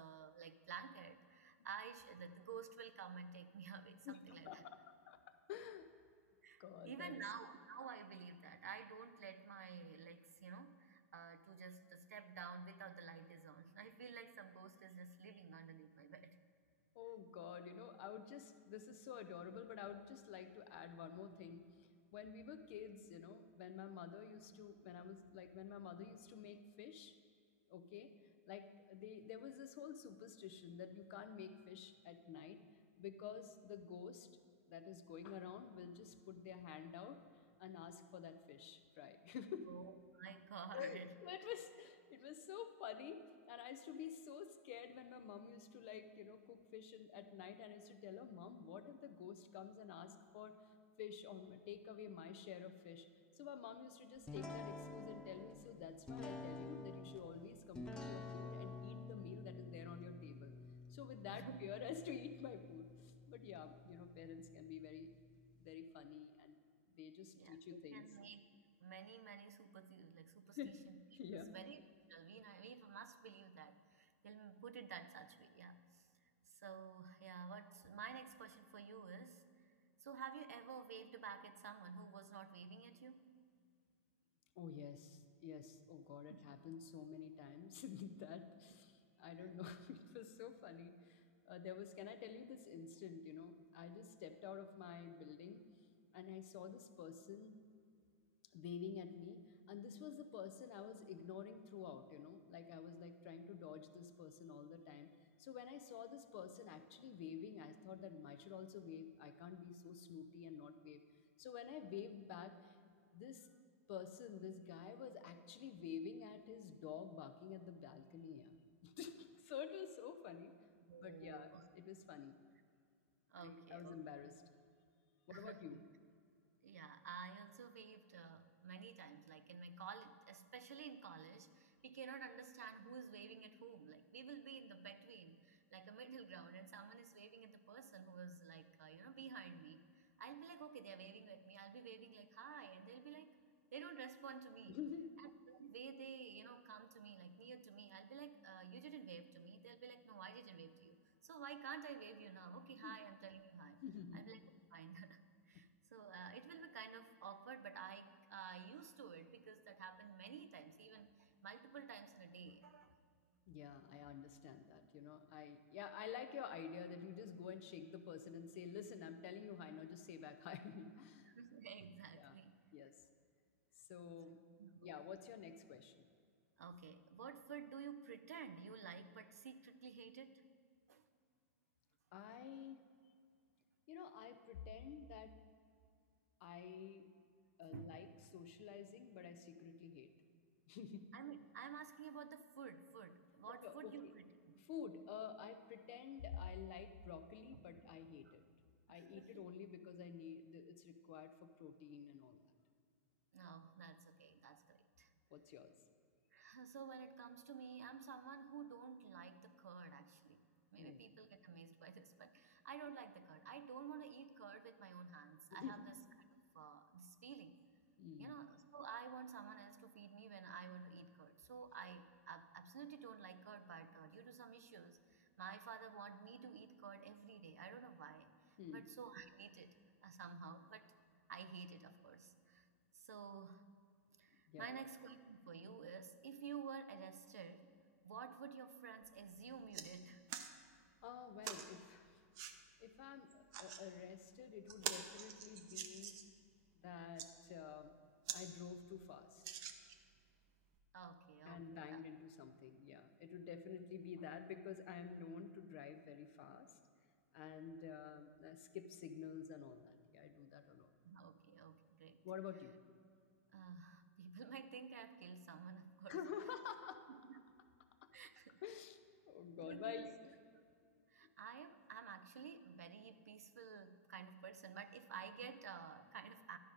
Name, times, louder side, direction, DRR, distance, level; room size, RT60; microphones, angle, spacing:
voice 1, 0.0-4.6 6.4-16.4 39.7-41.1 61.3-61.7 67.3-68.4 68.8-71.0 71.3-71.8 72.1-76.1 76.5-79.4 80.0-83.2 86.3-86.4 89.4-89.5 120.9-121.7 123.3-124.0 125.3-125.8 126.6-139.8 140.2-143.3 143.7-144.8 145.2-151.0 151.2-153.8 154.1-154.4 154.7-162.9 171.3-172.5 174.6-174.9 176.6-180.4 180.9-181.0 187.7-188.0 191.1-194.6 198.2-198.3 198.9-199.5 203.3-205.1 206.3-216.0 216.5-217.5 218.2-229.7 230.0-230.9 231.3-232.7 232.9-233.6 234.2-237.7 238.0-240.2 250.9-252.0 261.0-262.2 263.5-266.2 267.1-267.4 268.1-268.6 269.6-270.1 271.1-276.6, right 6 dB, 80° right, 11 dB, 0.5 m, -53 dB
voice 2, 4.1-5.2 5.5-5.9 6.6-7.1 16.9-27.1 27.7-28.1 28.5-32.6 33.0-34.3 34.7-37.2 37.6-39.7 40.7-50.6 51.0-53.1 53.4-60.5 60.9-65.2 65.6-66.6 66.9-68.1 70.6-70.7 71.1-71.5 84.6-95.6 96.1-97.5 98.5-99.4 99.7-105.1 105.4-111.0 111.4-112.8 113.1-113.5 113.9-118.6 118.8-120.5 120.9-122.4 123.3-124.4 125.3-125.8 144.7-145.2 152.8-153.0 153.8-154.3 163.5-171.3 172.1-172.4 172.7-172.9 173.9-174.5 174.8-176.0 182.1-182.8 183.9-185.4 186.4-187.1 187.6-188.1 188.3-190.1 190.7-191.0 193.5-194.1 194.6-198.4 198.9-202.4 205.3-205.7 210.8-211.0 215.5-215.9 218.0-218.3 228.6-228.8 234.5-234.8 241.0-246.1 246.8-247.9 248.3-249.4 251.5-256.7 257.3-260.9 262.2-262.8 266.1-267.0 268.6-269.0 269.3-270.3 271.2-271.3, left 8 dB, 55° left, 9 dB, 0.7 m, -51 dB
sound 1, 54.3-65.7, left 3 dB, 10° left, 0.8 m, -52 dB
sound 2, 239.0-239.2 239.5-239.9 240.3-240.5 241.4-241.7 242.3-242.5 243.3-243.8 244.3-244.4 244.7-246.4 247.0-247.3 247.8-247.9 248.2-248.4 248.8-248.9 249.4-250.1 250.8-250.9, right 9 dB, 45° right, 0.7 m, -46 dB
11.5 x 5.0 x 5.0 m, 2.3 s
hypercardioid pair, 105°, 8 cm